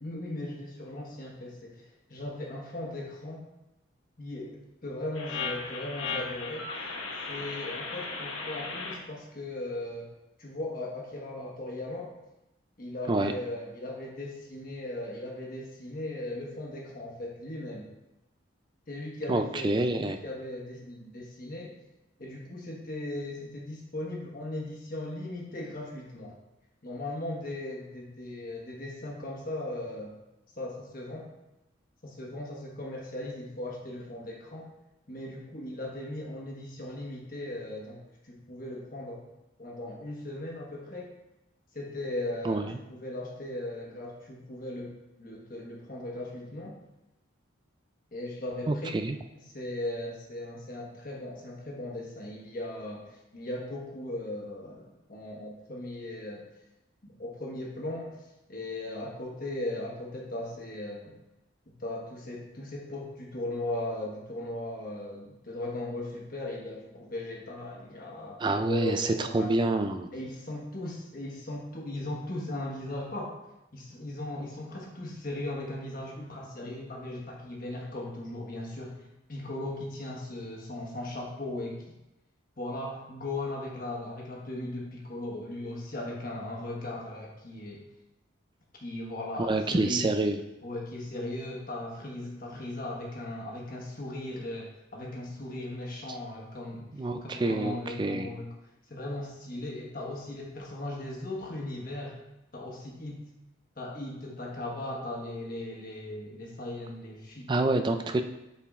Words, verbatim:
Oui, mais je l'ai sur l'ancien P C. J'avais un fond d'écran qui- que vraiment je- que vraiment j'adorais. C'est en fait pourquoi en plus parce que euh, tu vois euh, Akira Toriyama, il avait Ouais. euh, il avait dessiné euh, il avait dessiné euh, le fond d'écran en fait lui-même. C'est lui qui avait Ok. fait tout ce qui avait dess- dessiné et du coup c'était c'était disponible en édition limitée gratuitement. Normalement des, des, des, des dessins comme ça, euh, ça ça se vend. Ça se vend, ça se commercialise, il faut acheter le fond d'écran. Mais du coup, il l'avait mis en édition limitée, euh, donc tu pouvais le prendre pendant une semaine à peu près. C'était, euh, tu Ouais. pouvais l'acheter, euh, gra- tu pouvais le, le, te- le prendre gratuitement. Et je l'avais Ok. pris. C'est, euh, c'est un, c'est un très bon, c'est un très bon dessin. Il y a, il y a Goku euh, en, en premier, au premier plan. Et à côté, à côté, tu as T'as tous ces, tous ces potes du tournoi, du tournoi euh, de Dragon Ball Super. Il y a du coup Vegeta, il y a Ah ouais, c'est Gohan, trop machin. bien. Et ils sont tous, et ils sont tous, ils ont tous un visage pas. Ils, s- ils ont, ils sont presque tous sérieux avec un visage ultra sérieux. T'as Vegeta qui vénère comme toujours, bien sûr. Piccolo qui tient ce- son, son chapeau et qui, voilà. Gohan avec la, avec la tenue de Piccolo, lui aussi avec un, un regard euh, qui est qui voilà Ouais, qui est qui sérieux. ouais, qui est sérieux. T'as Freeze, t'as Frieza avec un avec un sourire euh, avec un sourire méchant euh, comme Ok, comme dans ok. le dans le c'est vraiment stylé. Et t'as aussi les personnages des autres univers. T'as aussi Hit, t'as Hit, t'as Kaba, t'as les les les les Saiyans, les filles. Ah ouais, donc toi,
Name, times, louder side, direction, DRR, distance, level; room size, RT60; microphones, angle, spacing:
voice 1, 0.0-3.5 4.2-6.7 7.3-10.1 10.4-12.1 12.8-17.9 18.9-21.7 22.2-26.3 26.8-30.1 30.6-31.3 32.0-34.7 35.1-39.2 39.6-41.1 41.7-46.8 48.1-49.0 49.5-56.4 57.0-58.2 58.5-61.1 61.8-69.5 70.1-73.4 73.7-82.0 82.6-87.8 88.8-90.1 90.6-96.9 97.2-98.5 98.9-102.2 102.5-103.2 103.8-107.7, left 1 dB, 45° left, -2 dB, 1.3 m, -38 dB
sound 1, 5.1-8.9, left 4 dB, 85° left, 0.9 m, -36 dB
voice 2, 19.3-20.2 42.4-42.7 48.7-49.2 68.4-70.1 89.4-90.4 97.0-98.3 107.5-108.2, right 2 dB, 20° right, 7 dB, 0.3 m, -27 dB
8.3 x 4.7 x 2.4 m, 0.93 s
head